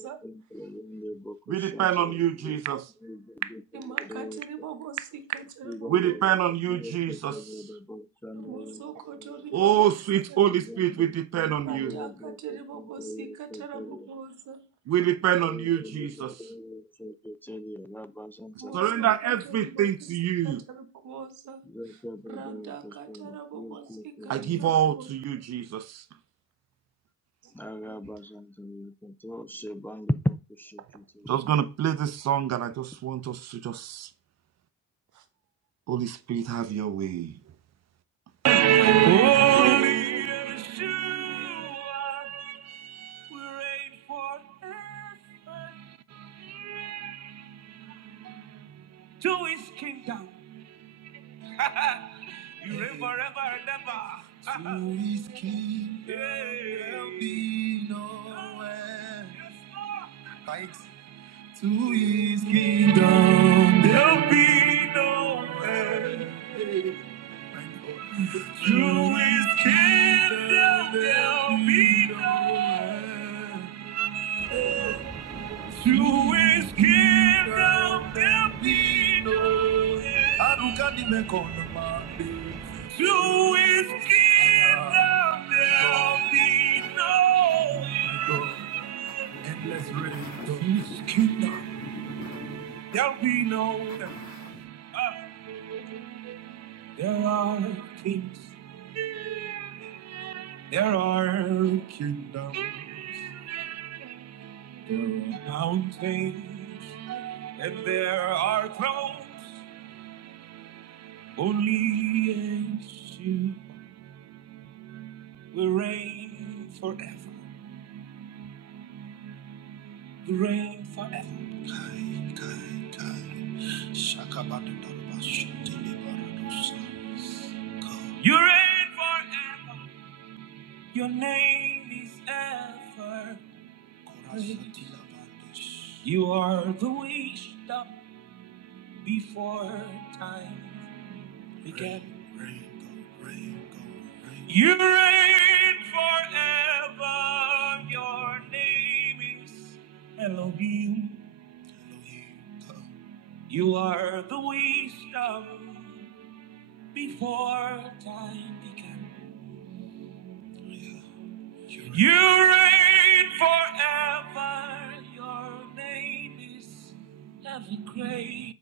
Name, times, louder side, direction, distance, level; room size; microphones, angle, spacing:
voice 1, 0.0-2.6 3.0-4.7 5.6-9.5 10.4-14.1 15.1-19.2 21.6-24.7 27.5-31.5, left 1 dB, 5° left, 0.5 m, -39 dB
voice 2, 1.5-2.8 5.9-7.4 9.5-11.9 14.9-16.3 18.7-20.6 24.3-26.0 31.3-34.1 35.9-37.3 38.4-45.7 46.2-48.7 49.2-133.7 134.0-149.8 150.1-168.5, right 11 dB, 60° right, 0.7 m, -26 dB
voice 3, 3.7-6.2 8.4-9.9 10.3-10.6 11.6-14.6 18.6-19.9 20.4-21.6 22.3-25.1 27.4-27.5 27.8-27.9 35.1-35.2, right 7 dB, 75° right, 1.3 m, -42 dB
sound 1, 74.4-82.9, right 2 dB, 10° right, 1.0 m, -42 dB
sound 2, 86.0-94.6, left 5 dB, 75° left, 2.8 m, -44 dB
7.3 x 5.1 x 3.9 m
cardioid pair, 90°, 30 cm